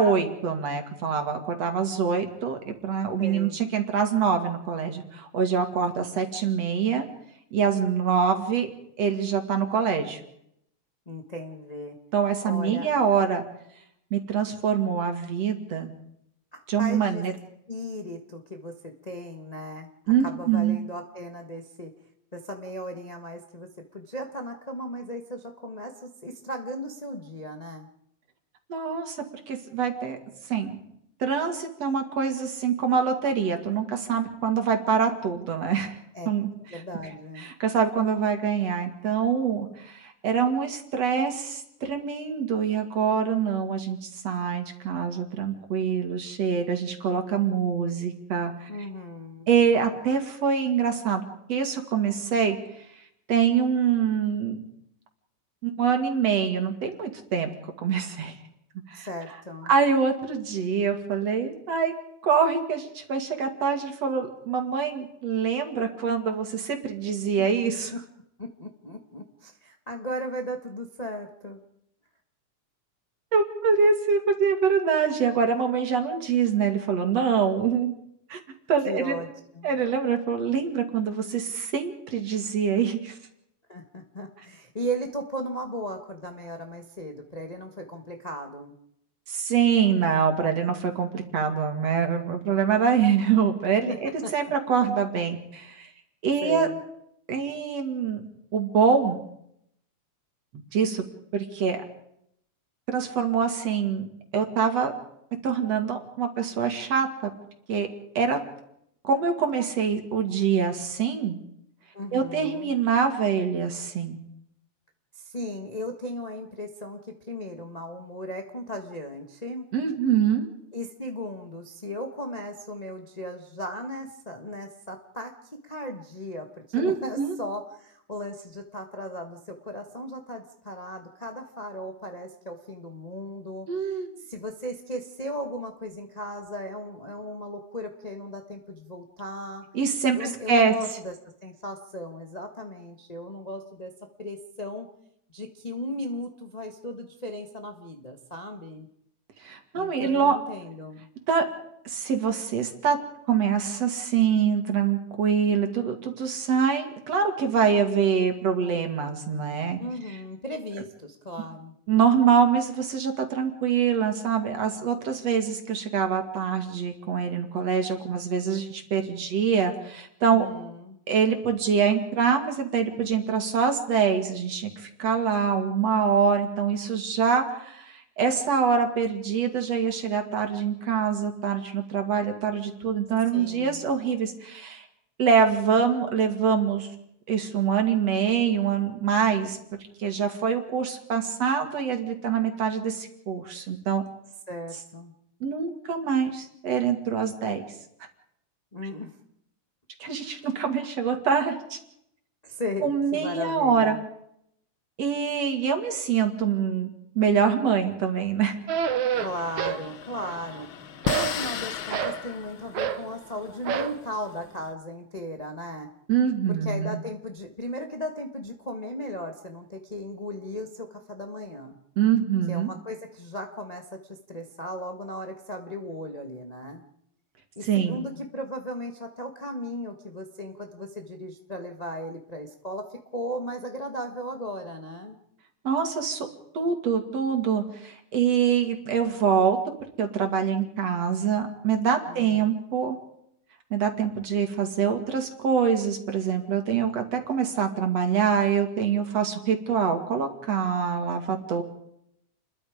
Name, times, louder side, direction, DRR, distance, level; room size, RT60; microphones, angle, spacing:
voice 1, 0.0-7.1 7.5-8.7 9.0-10.2 12.1-13.4 14.1-15.9 16.7-17.3 20.1-20.8 28.7-29.2 29.5-30.2 30.5-30.8 31.2-36.0 36.3-36.8 37.4-48.7 49.5-51.2 51.5-52.6 53.3-54.6 55.6-58.3 58.9-59.1 59.7-61.9 62.2-67.9 73.3-77.9 78.3-78.4 78.7-79.2 79.6-83.2 89.3-95.9 96.2-96.7 97.3-98.2 98.5-99.2 100.7-101.0 101.3-101.8 102.9-104.0 104.3-104.9 105.4-107.3 107.7-107.9 108.1-108.4 109.0-111.4 112.1-114.2 119.7-120.5 126.7-127.3 133.7-134.2 139.7-140.7 149.4-150.4 151.3-151.4 151.8-153.0 153.3-159.8 161.9-170.5 171.1-184.9 185.2-186.9 187.3-189.6 190.0-194.0 195.4-197.6 200.0-201.8 202.8-204.0 205.0-208.5 216.1-217.0 222.0-222.7 227.7-228.0 235.6-236.3 236.5-239.6 240.0-243.0 243.7-251.6, right 7 dB, 60° right, 5 dB, 3.3 m, -25 dB
voice 2, 3.2-3.6 11.1-11.9 12.4-12.9 16.5-17.2 17.7-19.9 20.2-21.9 22.3-27.9 36.1-36.3 36.7-37.5 48.7-49.5 58.9-59.7 67.9-68.0 68.4-71.6 78.9-79.3 79.5-79.8 83.7-88.7 93.9-94.0 94.2-94.3 96.4-96.8 111.9-112.7 115.1-117.0 117.3-119.7 120.7-133.7 134.3-139.6 140.1-141.1 141.4-143.9 144.2-144.9 145.3-148.9 149.7-151.1 159.8-161.7 170.3-171.0 183.3-183.9 194.5-195.1 198.7-199.1 202.4-204.0 209.2-210.7 211.1-215.9 216.5-221.7 222.5-226.8 227.5-235.2 242.1-242.5, equal, 25° left, 3 dB, 0.9 m, -36 dB
sound 1, 208.7-209.9 210.2-210.7 211.1-212.2 212.8-213.1 213.7-214.0, right 8 dB, 80° right, 2.5 m, -28 dB
sound 2, 209.1-214.6, left 8 dB, 65° left, 1.3 m, -35 dB
29.5 x 21.5 x 5.1 m, 0.76 s
omnidirectional pair, 3.3 m